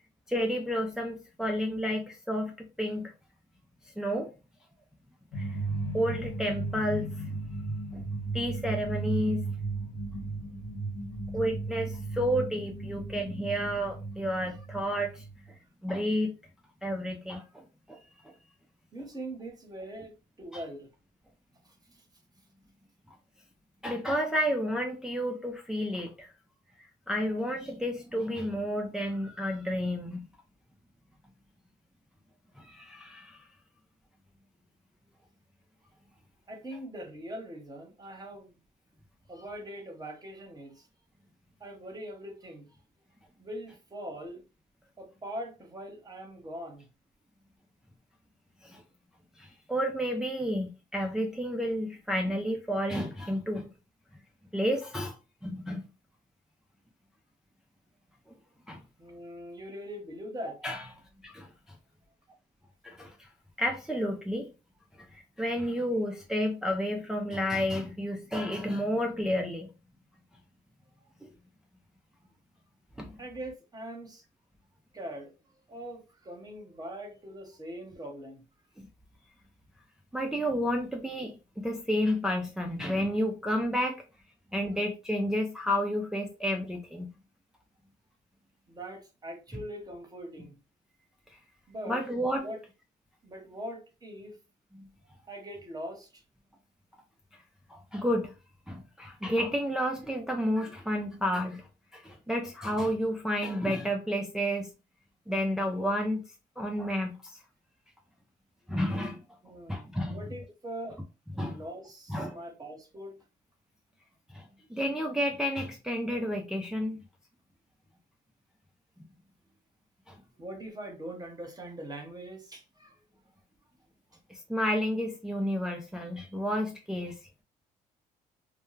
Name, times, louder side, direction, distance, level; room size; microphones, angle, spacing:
voice 1, 0.3-3.1 4.0-4.3 5.4-5.6 5.9-7.4 7.9-8.0 8.3-9.5 11.3-15.2 15.8-16.4 16.8-18.3 20.5-20.6 23.1-23.2 23.8-26.3 27.1-30.3 32.6-33.5 48.6-48.8 49.4-53.7 54.5-55.2 55.4-55.9 58.7-58.8 60.6-60.9 61.2-61.8 62.8-63.3 63.6-64.5 65.0-69.7 71.2-71.3 73.0-73.2 80.1-84.0 84.5-87.1 91.9-92.5 94.7-94.9 97.7-98.3 98.7-104.7 105.3-106.3 106.6-107.4 108.7-109.2 109.7-110.2 111.4-111.6 112.1-112.4 114.3-117.0 120.1-120.2 124.3-127.2, equal, 5° right, 0.4 m, -31 dB
sound 1, 5.3-15.5, right 3 dB, 65° left, 1.2 m, -35 dB
voice 2, 18.9-20.9 36.5-38.6 39.3-40.9 41.6-42.7 43.4-44.4 45.0-46.9 59.0-60.6 73.2-74.2 74.9-75.3 75.7-78.4 88.7-90.6 91.7-92.0 92.4-92.6 93.2-94.4 95.2-96.2 109.4-111.0 111.4-113.2 120.4-123.0, right 1 dB, 20° right, 0.9 m, -42 dB
2.2 x 2.2 x 3.1 m
supercardioid pair, 75°, 18 cm